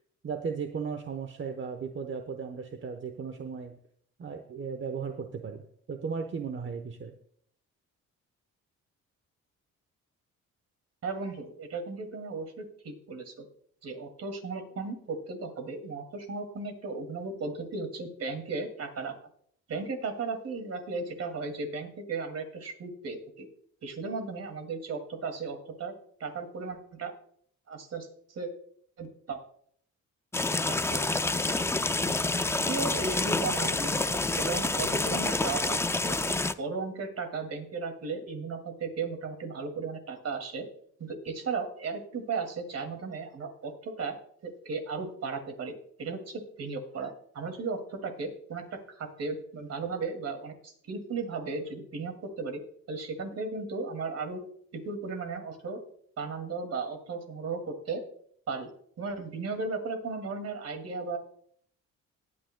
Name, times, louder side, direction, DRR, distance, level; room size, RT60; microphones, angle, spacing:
voice 1, 0.2-3.7 4.2-5.6 5.9-7.1, right 5 dB, 40° right, 6 dB, 1.0 m, -36 dB
voice 2, 11.0-13.3 13.8-19.1 19.7-23.5 23.8-25.9 26.2-27.1 27.7-28.1 28.3-28.5 29.0-29.4 30.7-31.0 31.3-31.6 32.0-32.2 32.6-40.7 41.0-44.1 44.4-52.6 52.9-54.4 54.7-55.8 56.2-58.0 58.5-58.7 59.0-61.2, right 4 dB, 55° right, 6 dB, 2.4 m, -35 dB
sound 1, 30.3-36.5, left 2 dB, 10° left, 0.4 m, -28 dB
19.0 x 9.3 x 2.2 m, 0.63 s
cardioid pair, 90°, 30 cm